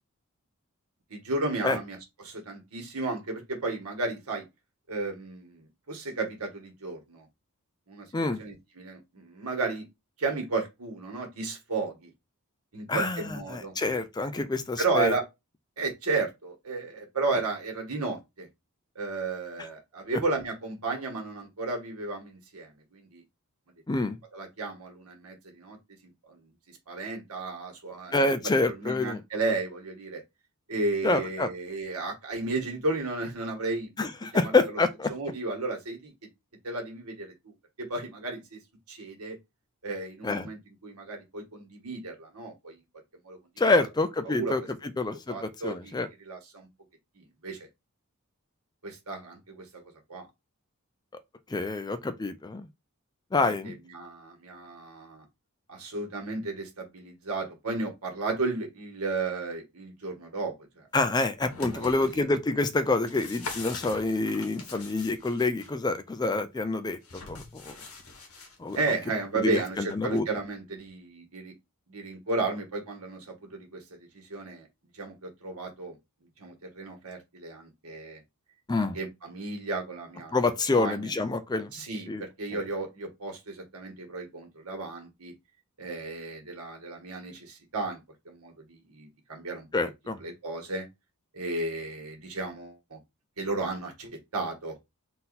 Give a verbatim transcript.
Ti giuro mi ha Eh. mi ha scosso tantissimo, anche perché poi magari sai, ehm, fosse capitato di giorno una Mh. situazione simile, mhmm, magari chiami qualcuno, no, ti sfoghi in qualche Ah, modo. certo, anche questo Però aspe era eh certo, ehm, però era era di notte, ehm, avevo la mia compagna ma non ancora vivevamo insieme, quindi m'ha detto: Mh. "Cosa la chiamo a l'una e mezza di notte, si impa si spaventa, a sua Eh certo, è vero. anche lei voglio dire." Chiaro, chiaro. Ehm, a ai miei genitori non non avrei potuto chiamarli per lo stesso motivo, allora sei lì che che te la devi vedere tu, perché poi magari se succede, ehm, in un Eh. momento in cui magari puoi condividerla, no, puoi in qualche modo condividere la Certo, ho tua capito, paura, ho questo capito questo fatto l'osservazione, ti ti cer rilassa un pochettino. Invece questa anche questa cosa qua O okay, ho capito. Dai. sì, mi ha mi ha assolutamente destabilizzato. Poi ne ho parlato il il il giorno dopo, cioè Ah, eh, appunto alla volevo situazione chiederti questa cosa, che i non so, i in famiglia, i colleghi cosa cosa ti hanno detto o o o Eh, che eh, tipo di vabbè hanno reazione hanno cercato avuto? chiaramente di di ri di rincuorarmi, poi quando hanno saputo di questa decisione, diciamo che ho trovato, diciamo, terreno fertile anche Mh. anche in famiglia, con la mia Approvazione compagna. diciamo a quel Sì, sì, perché io eh. gli ho gli ho posto esattamente i pro e i contro davanti, ehm, della della mia necessità in qualche modo di di cambiare un pochettino Certo. le cose, e diciamo che loro hanno accettato.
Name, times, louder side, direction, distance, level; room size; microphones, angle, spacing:
voice 1, 1.1-4.4 4.9-7.3 7.9-8.1 8.4-9.9 10.2-12.1 12.7-13.7 14.8-15.2 15.8-18.5 18.9-23.2 24.3-25.8 26.0-26.5 26.9-28.3 28.7-30.2 30.7-34.6 35.1-36.1 36.6-37.5 37.8-38.6 38.9-39.4 39.8-42.8 43.2-43.7 44.2-44.7 45.3-46.0 46.2-46.7 47.1-47.7 48.8-49.8 50.1-50.3 53.4-55.2 55.7-60.9 61.7-62.2 68.7-71.5 71.9-74.7 74.9-76.0 76.4-78.2 78.8-80.3 80.7-81.1 81.7-85.3 85.8-88.0 88.2-89.7 90.2-90.9 91.3-93.0 93.4-94.8, right 3 dB, 80° right, 1.6 m, -34 dB
voice 2, 12.9-15.1 23.9-24.2 28.1-29.2 31.0-31.5 34.0-35.1 40.2-40.5 43.6-46.1 51.5-52.7 53.3-53.8 60.9-67.0 67.3-67.7 68.6-68.8 69.3-70.3 78.7-79.0 80.3-81.7 82.1-82.2 89.7-90.2, left 3 dB, 20° left, 0.4 m, -27 dB
sound 1, 61.4-62.2 62.7-65.7 67.0-68.8 70.1-70.2, left 3 dB, 75° left, 1.4 m, -43 dB
3.9 x 2.7 x 4.1 m
head